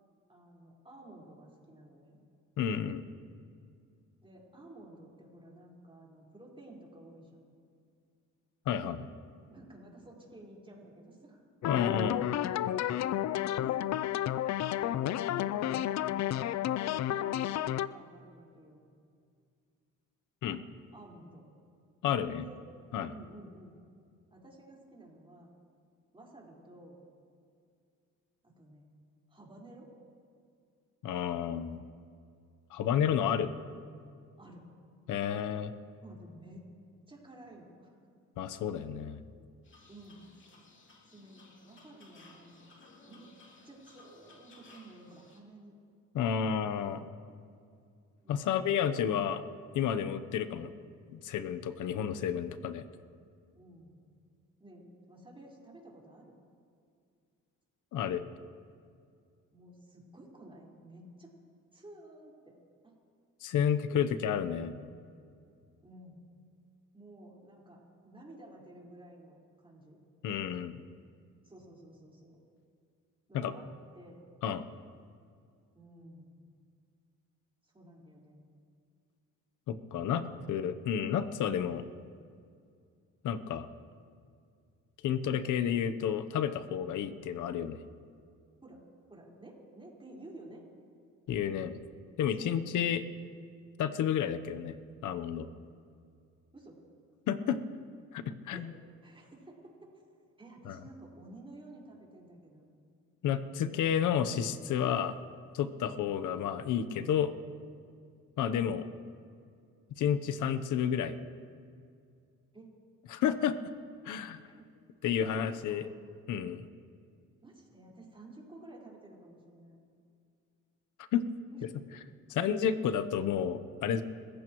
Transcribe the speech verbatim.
あの、アーモンドが好きなのね。うん。で、アーモンドってほら、なんか、あの、プロテインとか多いじゃん。はいはい。なんかまたそっち系に行っちゃうんだけどさ。うん。聞いたことあるわけよ。うん。アーモンド。あるね。で、はい。うんうんうん。私が好きなのは、わさびと、あとね、ハバネロああ、ハバネロのある。ある。へえ。もうね、めっちゃ辛いの。まあそうだよね。うん。し、わさびはね、めっちゃツーンとくんのよ、ほら、鼻に。ああ、わさび味は今でも売ってるかも。セブンとか、日本のセブンとかで。うん。ね、わさび味食べたことある？ある。もうすっごい来ない？めっちゃツーンって。ツーンってくるときあるね。うん。もうなんか涙が出るぐらいの感じ。うん。そうそうそうそうそう。なんか、のがあって、うん。うん。そうなんだよね。そっか、ナッツ、うん、ナッツはでも、なんか、筋トレ系で言うと食べた方がいいっていうのはあるよね。ほら、ほら、ね、ねって言うよね。言うね。でも一そう。日二粒ぐらいだけどね、アーモンド。嘘。ええ、うん。私なんか鬼のように食べてんだけど。ナッツ系の脂質は取った方がまあいいけど、まあでも、一日三粒ぐらいえ、っていう話。うん。マジで私さんじゅっこぐらい食べてるかもしれない。でさんじゅっこだともう、あれ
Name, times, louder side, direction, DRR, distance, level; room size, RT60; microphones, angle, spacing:
voice 1, 0.3-2.2 4.2-7.5 9.5-12.1 13.6-13.9 14.7-16.4 16.9-18.8 20.9-21.5 22.4-22.7 23.1-23.8 24.3-25.5 26.1-27.0 28.4-28.9 29.3-29.9 33.0-33.2 34.4-34.7 36.0-36.7 37.1-37.9 39.9-40.2 41.1-42.5 43.1-43.4 43.6-45.7 48.2-49.2 53.5-53.9 54.6-56.3 59.5-61.3 61.7-62.6 62.8-62.9 65.8-66.2 66.9-70.0 71.4-72.4 73.3-73.7 73.9-74.2 75.7-76.4 77.6-78.4 80.0-80.4 88.6-88.8 89.1-90.6 92.3-92.6 96.5-96.8 98.5-98.7 99.0-99.9 100.4-102.6 112.5-112.7 114.4-114.7 115.2-116.0 117.4-119.8 121.5-121.6, right 1 dB, 15° right, -3 dB, 4.7 m, -53 dB
voice 2, 2.6-3.0 8.7-9.1 11.6-12.2 20.4-20.6 22.0-22.4 22.9-23.1 31.0-31.8 32.7-33.5 35.1-35.7 38.4-39.2 46.1-47.1 48.3-49.4 49.7-50.7 51.1-52.8 57.9-58.2 63.4-64.7 70.2-70.7 73.3-73.5 74.4-74.6 79.7-80.2 80.5-81.8 83.2-83.7 85.0-87.8 91.3-91.7 92.2-93.0 93.8-94.8 95.0-95.5 97.3-97.6 98.1-98.7 100.7-100.8 103.2-105.2 105.5-107.3 108.4-108.8 110.0-111.2 113.1-113.6 114.0-114.4 115.0-115.8 116.3-116.6 121.1-121.3 122.3-124.0, left 8 dB, 80° left, 11 dB, 1.0 m, -31 dB
sound 1, 11.6-17.9, left 12 dB, 65° left, 0.5 m, -31 dB
sound 2, 39.6-45.4, left 3 dB, 40° left, 2.8 m, -58 dB
30.0 x 15.5 x 3.1 m, 2.3 s
cardioid pair, 90°, 30 cm